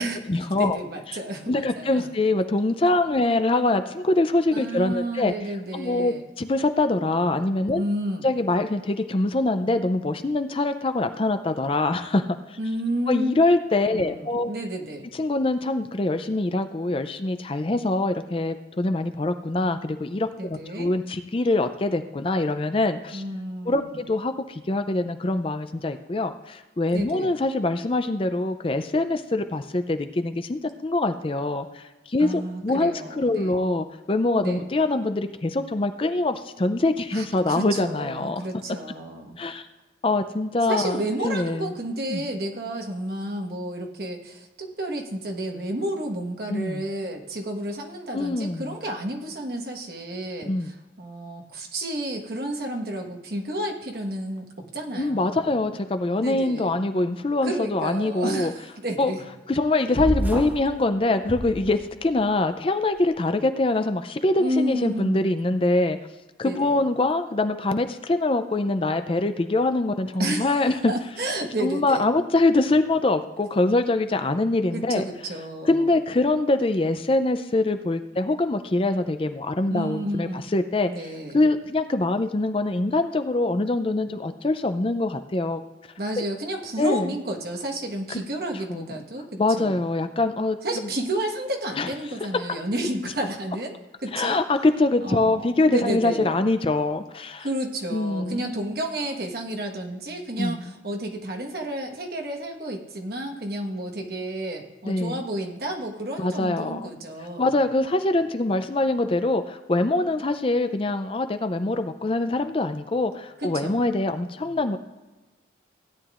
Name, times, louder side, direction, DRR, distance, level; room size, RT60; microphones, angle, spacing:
voice 1, 0.0-0.8 1.5-5.3 5.7-7.8 8.2-12.2 12.5-12.6 13.1-14.5 15.1-23.2 23.7-38.4 39.4-39.7 40.0-41.7 42.1-42.2 46.5-46.8 48.1-48.7 50.5-50.7 54.9-58.5 59.0-59.1 59.5-66.0 66.4-70.9 71.6-75.1 75.7-80.9 81.3-85.6 86.2-86.3 86.8-87.2 88.1-88.2 88.7-88.9 89.4-90.6 91.8-91.9 94.1-97.5 97.9-98.4 100.4-100.6 104.9-105.2 106.2-106.9 107.4-114.8, left 2 dB, 30° left, 9 dB, 0.4 m, -24 dB
voice 2, 0.5-2.1 4.5-6.2 7.7-8.3 12.6-13.3 13.9-15.1 20.4-20.9 23.1-24.0 26.9-27.4 32.2-33.6 34.4-34.7 37.1-39.4 40.7-55.5 56.2-56.8 57.4-59.2 64.4-65.3 66.4-66.8 70.2-70.6 70.9-72.0 74.7-75.9 79.7-80.5 80.9-81.5 86.0-89.8 90.6-94.4 95.0-96.4 97.4-107.5 113.4-113.7, right 1 dB, 55° right, 2 dB, 1.4 m, -31 dB
sound 1, 59.9-60.7 61.2-62.1, equal, 10° right, 1.0 m, -28 dB
16.5 x 9.7 x 2.5 m, 1.1 s
head